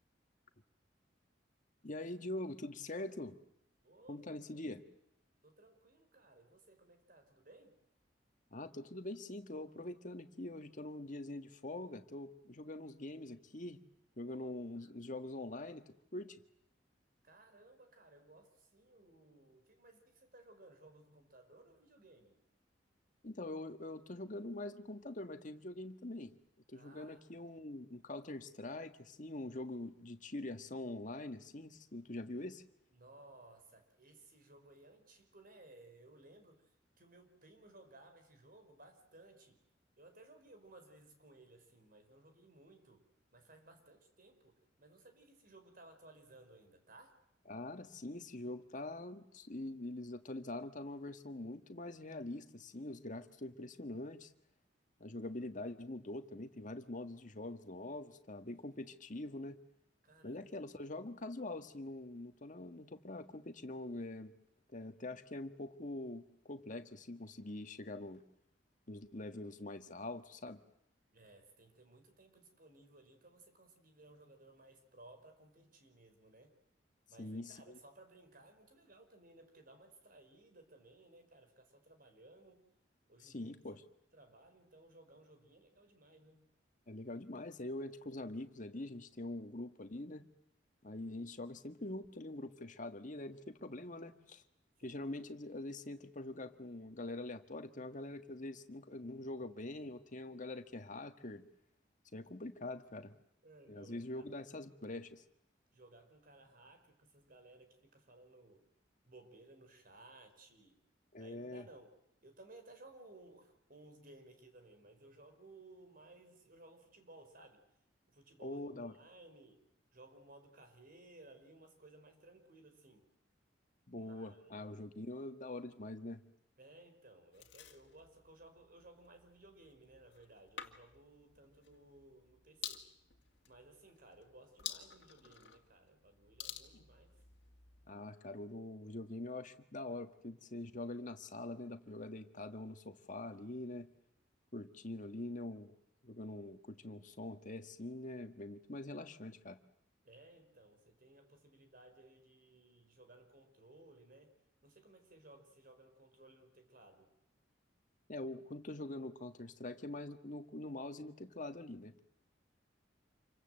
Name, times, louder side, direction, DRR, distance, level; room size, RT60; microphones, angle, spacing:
voice 1, 1.8-3.4 4.1-4.8 8.5-13.8 14.2-16.4 23.2-26.3 26.7-32.6 47.5-54.3 55.0-59.6 60.2-64.3 64.7-68.2 68.9-70.6 77.2-77.8 83.2-83.8 86.9-90.3 90.8-94.4 94.8-101.4 102.1-103.2 103.7-105.2 111.1-111.7 118.4-118.9 123.9-126.2 137.9-143.9 144.5-145.7 146.0-149.6 158.1-162.0, left 2 dB, 45° left, 8 dB, 1.7 m, -44 dB
voice 2, 3.8-4.4 5.4-7.8 14.2-14.5 17.2-22.4 26.7-27.2 32.9-39.6 40.0-43.1 43.3-47.2 60.0-60.5 71.1-76.5 77.1-82.6 83.1-83.8 84.1-86.5 94.8-95.0 103.4-104.3 105.7-108.6 109.0-110.8 111.2-117.6 118.1-118.6 118.9-119.6 119.9-123.1 124.0-124.8 126.6-132.9 133.4-137.1 150.0-154.3 154.6-157.1, right 2 dB, 50° right, 6 dB, 4.9 m, -60 dB
sound 1, 127.3-137.9, left 10 dB, 75° left, 2.2 m, -51 dB
28.0 x 24.0 x 7.8 m, 0.75 s
head